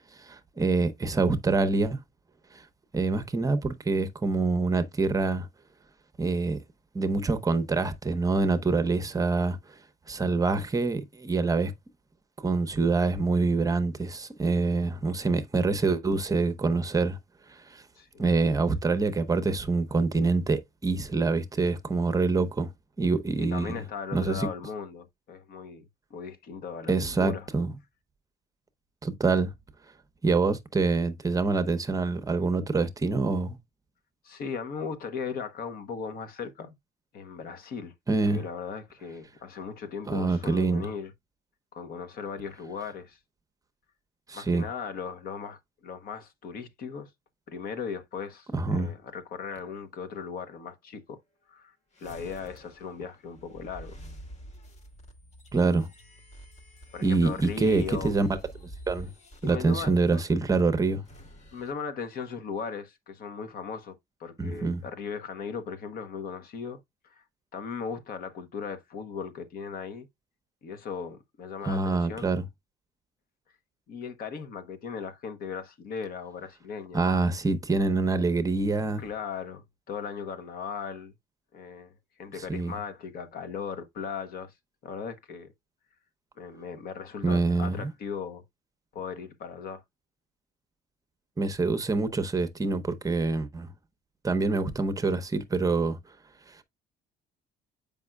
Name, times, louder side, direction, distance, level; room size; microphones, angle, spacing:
voice 1, 0.2-2.0 2.9-5.5 6.2-6.6 6.9-9.6 10.1-11.7 12.4-17.2 17.5-17.8 18.2-22.7 23.0-23.8 24.1-24.5 26.9-27.7 29.0-29.5 30.2-33.6 38.1-38.4 40.1-40.9 44.3-44.7 48.5-48.9 55.5-55.9 57.0-58.3 58.9-59.1 59.4-61.0 64.4-64.8 71.6-72.4 76.9-79.1 82.5-82.7 87.2-87.9 91.4-93.7 94.2-96.0, right 3 dB, 20° right, 0.8 m, -26 dB
voice 2, 17.9-18.3 23.4-27.5 34.2-36.7 37.1-37.9 38.2-41.1 41.7-43.2 44.3-47.1 47.5-51.2 51.5-51.7 52.0-54.0 56.9-58.2 59.4-60.2 61.5-66.8 67.0-67.2 67.5-70.1 70.6-72.3 73.9-77.4 79.0-81.1 81.5-84.5 84.8-85.5 86.4-88.4 88.9-89.8, left 6 dB, 60° left, 1.2 m, -38 dB
sound 1, 51.9-60.2 60.9-61.7, equal, 40° left, 1.7 m, -47 dB
7.6 x 5.3 x 2.3 m
cardioid pair, 110°, 17 cm